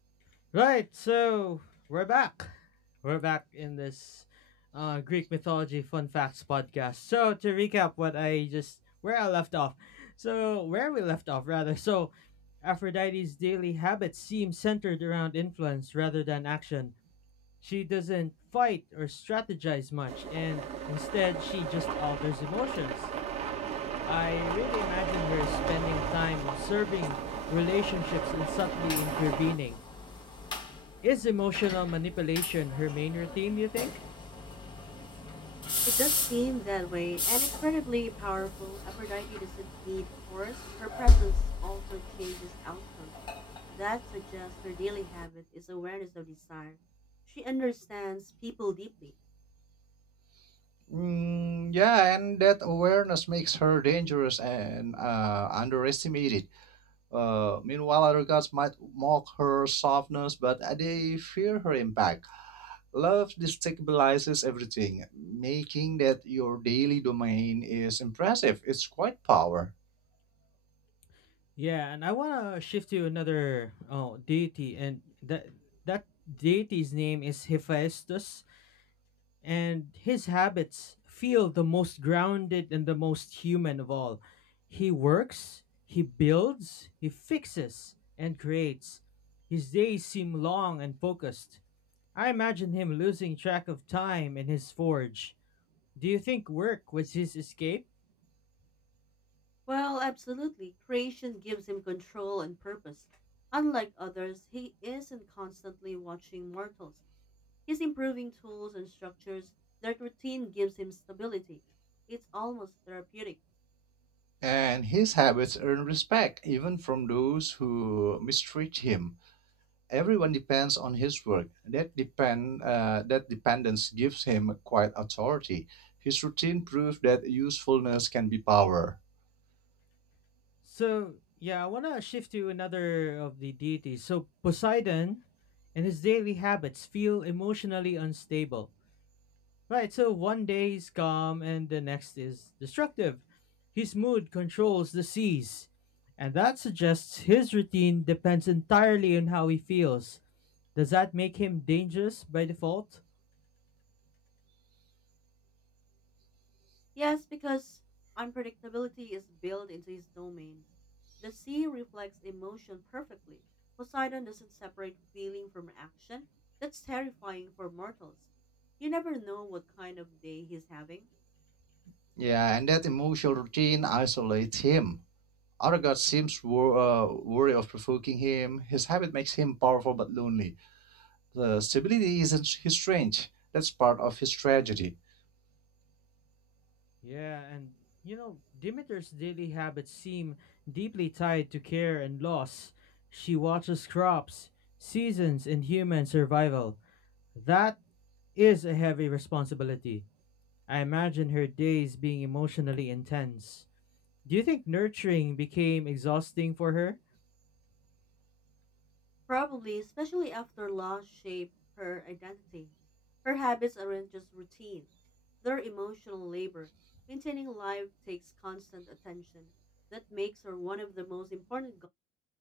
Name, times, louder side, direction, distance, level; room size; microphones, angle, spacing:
voice 1, 0.5-1.6 1.9-2.6 3.0-4.2 4.7-8.7 9.0-12.1 12.6-16.9 17.6-23.1 24.1-27.2 27.5-29.8 31.0-33.9 71.6-75.5 75.9-76.0 76.3-78.4 79.4-80.9 81.2-84.2 84.7-85.6 85.9-87.9 88.2-89.0 89.5-91.4 92.2-95.3 96.0-97.8 130.7-135.2 135.8-138.7 139.7-143.2 143.8-145.6 146.2-150.2 150.8-152.8 187.0-187.7 188.0-190.3 190.7-192.7 193.1-194.5 194.8-196.7 197.4-197.7 198.4-200.0 200.7-203.6 204.3-206.9, left 9 dB, 50° left, 0.7 m, -30 dB
sound 1, 20.1-29.6, right 8 dB, 35° right, 0.9 m, -34 dB
sound 2, 27.1-45.3, left 3 dB, 25° left, 1.3 m, -34 dB
voice 2, 35.8-43.1 43.7-46.8 47.3-49.1 99.7-102.9 103.5-106.9 107.7-109.5 109.8-111.6 112.1-113.3 157.0-157.8 158.2-160.6 161.2-163.0 163.3-163.4 163.8-166.2 166.7-168.1 168.8-171.1 209.3-211.5 211.8-212.7 213.2-214.8 215.4-216.7 217.1-219.5 219.9-221.9, equal, 5° left, 1.5 m, -38 dB
voice 3, 50.9-56.4 57.1-69.7 114.4-119.1 119.9-125.6 126.1-128.9 172.2-175.0 175.6-180.5 181.3-183.3 183.5-184.9, right 8 dB, 75° right, 0.6 m, -28 dB
3.2 x 2.2 x 2.4 m
figure-of-eight pair, 60°, 20 cm